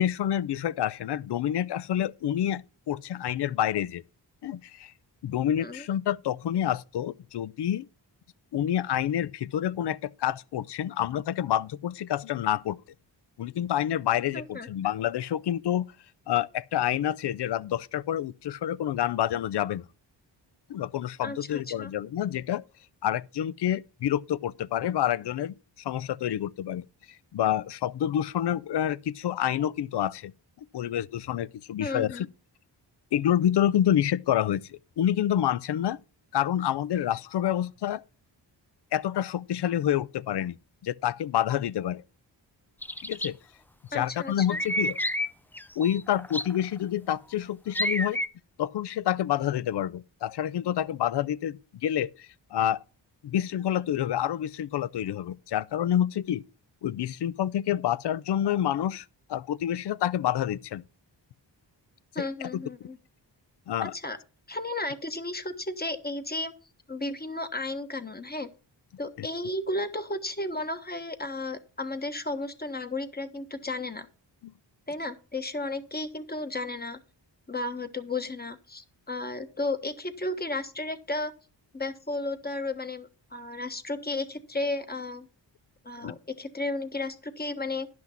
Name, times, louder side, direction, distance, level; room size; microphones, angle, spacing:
voice 1, 0.0-4.0 4.4-4.9 5.2-7.9 8.5-12.8 13.4-15.9 16.3-19.8 20.7-22.6 23.0-30.3 30.7-32.3 33.1-36.0 36.3-38.0 38.9-40.6 40.8-42.0 43.0-43.4 43.9-45.0 45.8-48.2 48.6-52.8 53.2-56.4 56.8-60.8 62.2-62.3 62.5-62.6 63.7-63.9 74.4-74.5 86.0-86.1, left 11 dB, 60° left, 0.5 m, -28 dB
voice 2, 14.3-14.7 21.2-21.9 31.8-32.2 43.9-44.6 62.1-63.0 63.8-64.2 64.5-66.5 66.9-68.5 69.0-74.1 74.9-77.0 77.5-81.3 81.7-85.3 85.8-87.9, left 2 dB, 20° left, 1.2 m, -33 dB
sound 1, 42.8-43.3 44.5-45.3 45.5-46.8 47.7-48.3, equal, 5° left, 0.4 m, -30 dB
10.5 x 6.1 x 5.8 m
cardioid pair, 70°, 46 cm